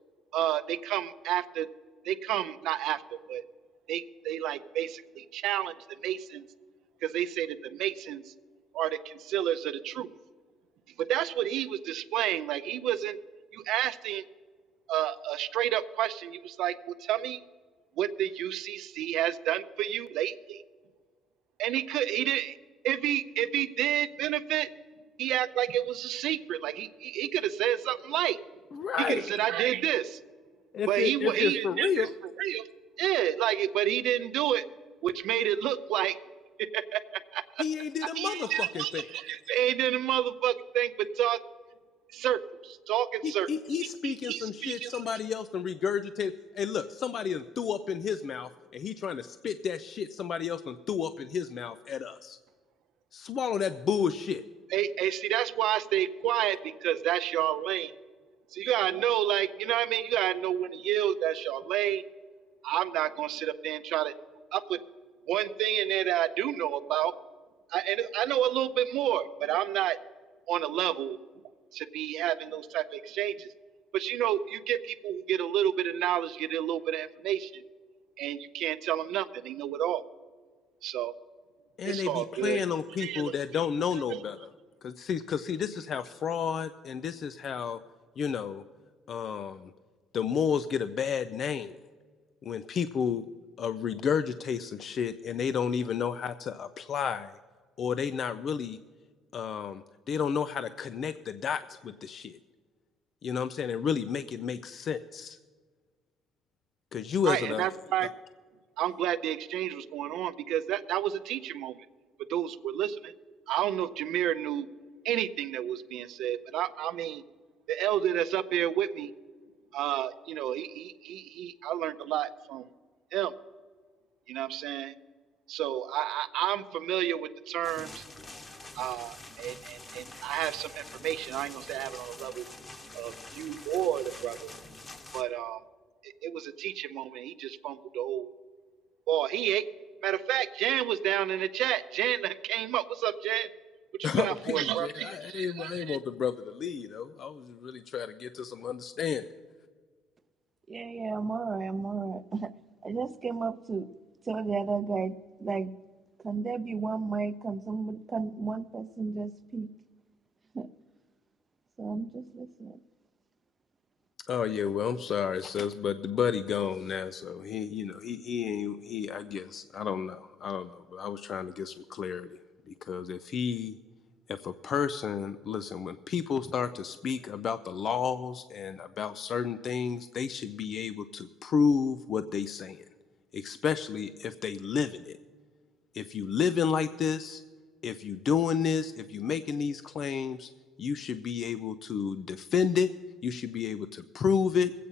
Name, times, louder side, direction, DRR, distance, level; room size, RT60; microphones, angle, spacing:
voice 1, 0.3-1.7 2.0-3.4 3.9-6.4 7.0-8.3 8.7-10.1 11.0-13.2 13.5-14.2 14.9-17.4 18.0-20.6 21.6-22.6 22.8-24.7 25.2-28.4 29.0-30.2 30.9-32.1 32.4-32.7 33.0-34.6 35.0-36.2 36.7-37.6 38.2-41.4 42.1-43.5 44.0-45.0 54.7-57.9 58.5-62.0 62.6-64.1 64.5-64.8 65.3-67.1 67.7-70.0 70.5-71.2 71.7-73.5 73.9-77.6 78.2-80.0 80.8-81.1 81.8-82.7 83.0-83.3 83.9-84.2 107.2-108.1 108.8-111.9 112.3-113.1 113.5-114.7 115.0-117.2 117.7-119.1 119.7-122.7 123.1-123.3 124.3-124.9 125.5-128.0 128.7-132.5 132.9-134.5 135.1-135.6 136.0-138.3 139.1-139.6 140.0-143.5 144.0-146.0, right 11 dB, 75° right, 12 dB, 0.6 m, -30 dB
voice 2, 28.7-29.4 30.7-32.1 37.6-39.1 43.2-52.4 53.1-54.4 81.8-84.5 84.8-87.8 88.2-88.6 89.1-89.7 90.1-91.8 92.4-93.2 93.6-97.4 97.8-98.8 99.3-102.4 103.2-105.4 106.9-107.7 144.0-149.2 164.3-172.4 172.7-173.8 174.3-182.8 183.3-185.2 185.9-187.4 187.8-190.5 190.8-192.9 193.2-194.7, left 7 dB, 55° left, 12 dB, 0.4 m, -31 dB
sound 1, 127.6-135.2, left 2 dB, 25° left, 1.2 m, -47 dB
voice 3, 150.7-152.5 152.8-153.9 154.3-155.7 156.2-159.7 160.5-160.7 161.8-162.8, right 4 dB, 30° right, 12 dB, 0.6 m, -33 dB
20.0 x 8.4 x 5.6 m, 1.5 s
cardioid pair, 100°, 0 cm